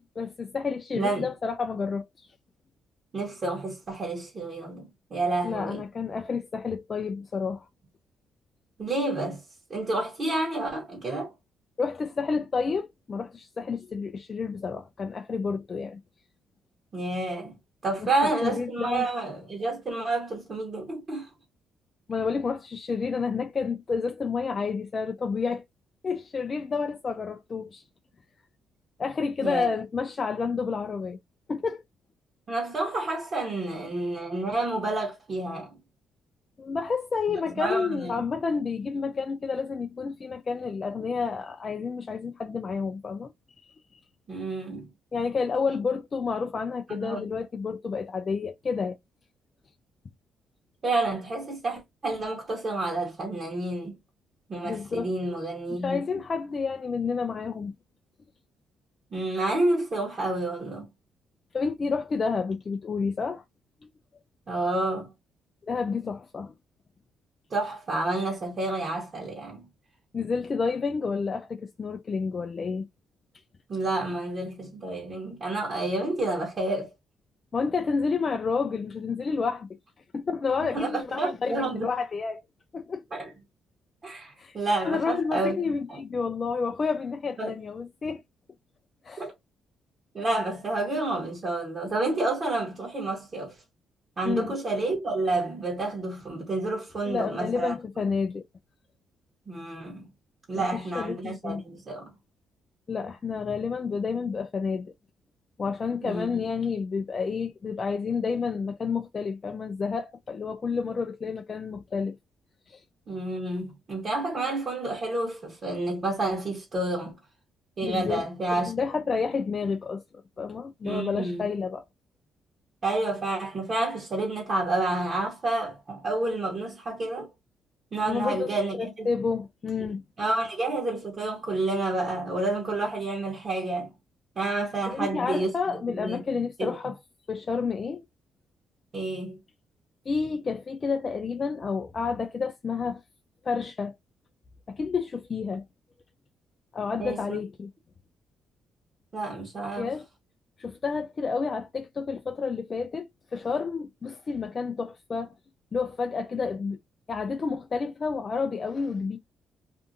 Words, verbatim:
بس الساحل الشرير ده ما بصراحة ما جربتش. نفسي اروح الساحل الشرير ده، يا لا انا لهوي. كان اخري الساحل الطيب بصراحة. ليه بس انت رحتي يعني اه كده؟ رحت الساحل الطيب، ما رحتش الساحل الشرير الشرير بصراحة، كان اخري بورتو يعني. ياه، طب بس فعلا ازازة الشرير ده، المية ازازة المية ب ثلاثمية جنيه؟ ما انا بقولك ما رحتش الشرير، انا هناك كانت ازازة المية عادي سعر طبيعي. الشرير ده ما لسه ما جربتوش. اخري كده ياه. نتمشى على اللاندو بالعربية. انا بصراحة حاسة ان ان ان هي مبالغ فيها يعني. بحس اي مكان اسمعي. عامة بيجيب مكان كده لازم يكون في مكان الاغنياء عايزين، مش عايزين حد معاهم، فاهمة؟ امم. يعني كان الاول بورتو معروف عنها كده، دلوقتي بورتو بقت عادية كده يعني. فعلا تحس الساحل ده مقتصر على الفنانين، بالظبط، ممثلين، مش مغنيين. عايزين حد يعني مننا معاهم. مم، مع اني نفسي اروح اوي والله. طب انتي رحتي دهب انتي بتقولي صح؟ اه. دهب دي تحفة. تحفة، عملنا سفاري عسل يعني. نزلتي دايفنج ولا اخرك سنوركلينج ولا ايه؟ لا ما نزلتش دايفنج انا يا بنتي، انا بخاف. ما انت هتنزلي مع الراجل مش هتنزلي لوحدك. انا اكيد انا مش بعمل بخاف دايفنج برضه. لوحدي يعني. لا انا الراجل بخاف ماسكني اوي. من ايدي والله، واخويا من الناحية التانية بصي. لا بس هجرب ان شاء الله. طب انتي اصلا لما بتروحي مصيف عندكوا امم شاليه ولا بتاخدوا في... بتنزلوا في فندق لا غالبا مثلا؟ في فنادق. مم. لا مفيش احنا شاليه في عندنا الفندق. شاليه بصراحة. لا احنا غالبا ب- دايما بيبقى فنادق. وعشان كمان مم. يعني بيبقى ايه، بيبقى عايزين دايما مكان مختلف، فاهمة الزهق، فاللي هو كل مرة بتلاقي مكان مختلف. مم. انت عارفة كمان الفندق حلو في, في انك مثلا في فطور، في بالظبط، غدا، في ده عشاء. هتريحي دماغك اصلا، فاهمة اللي هو بلاش مم. خايلة بقى. ايوه فعلا، احنا فعلا في الشاليه بنتعب اوي يعني، عارفة. اول ما بنصحى كده نقعد المفروض بقى نهج- نجهز. ترتبه. امم اه نجهز الفطار كلنا بقى، ولازم كل واحد يعمل حاجة. يعني مثلا طب انتي حد عارفة يسلق من الاماكن بيض اللي نفسي كده. اروحها في شرم ايه؟ ايه؟ في كافيه كده تقريبا او قاعدة كده اسمها فرشة، اكيد بتشوفيها او ايه عدت اسمه؟ عليكي. لا مش عارف. شفتيهاش؟ شفتها كتير قوي على التيك توك الفترة اللي فاتت في شرم. بصي المكان تحفة، اللي هو فجأة كده ب- قعدته مختلفة وعربي قوي وجديد.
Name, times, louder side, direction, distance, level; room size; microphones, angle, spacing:
voice 1, 0.2-2.3 5.4-7.7 11.8-16.0 18.0-19.0 22.1-25.6 26.0-27.8 29.0-31.2 31.5-31.8 36.6-43.3 43.6-44.0 45.1-49.0 54.6-55.1 55.8-57.7 61.5-63.4 65.6-66.5 70.1-72.9 77.5-79.7 80.1-82.4 82.7-83.0 84.4-84.6 84.8-88.2 89.0-89.3 94.2-94.5 97.0-98.4 100.5-101.6 102.9-104.9 105.6-112.2 112.7-112.8 117.8-118.3 118.5-120.0 120.4-121.8 128.1-130.0 134.9-137.0 137.3-138.0 140.1-143.0 143.4-143.9 144.7-145.6 146.7-147.7 149.8-150.1 150.6-155.3 155.7-156.8 157.1-159.2, left 5 dB, 40° left, 0.3 m, -30 dB
voice 2, 0.9-1.3 3.1-5.8 8.8-9.4 9.7-11.3 16.9-17.5 17.8-21.3 29.4-29.7 32.5-35.8 37.6-38.1 44.3-44.9 46.9-47.2 50.8-54.0 54.5-56.0 59.1-60.9 64.5-65.1 67.5-69.6 73.7-76.9 80.6-81.9 83.1-83.3 84.0-86.0 87.4-87.5 89.2-89.3 90.1-93.5 94.2-97.7 99.5-100.1 100.5-102.1 106.0-106.4 113.1-117.2 117.8-118.7 120.8-121.5 122.8-127.3 127.9-129.1 130.2-133.9 134.4-136.2 136.6-136.8 138.9-139.4 147.0-147.4 149.1-149.9, right 2 dB, 40° right, 1.1 m, -29 dB
2.6 x 2.4 x 2.5 m
cardioid pair, 90°, 0 cm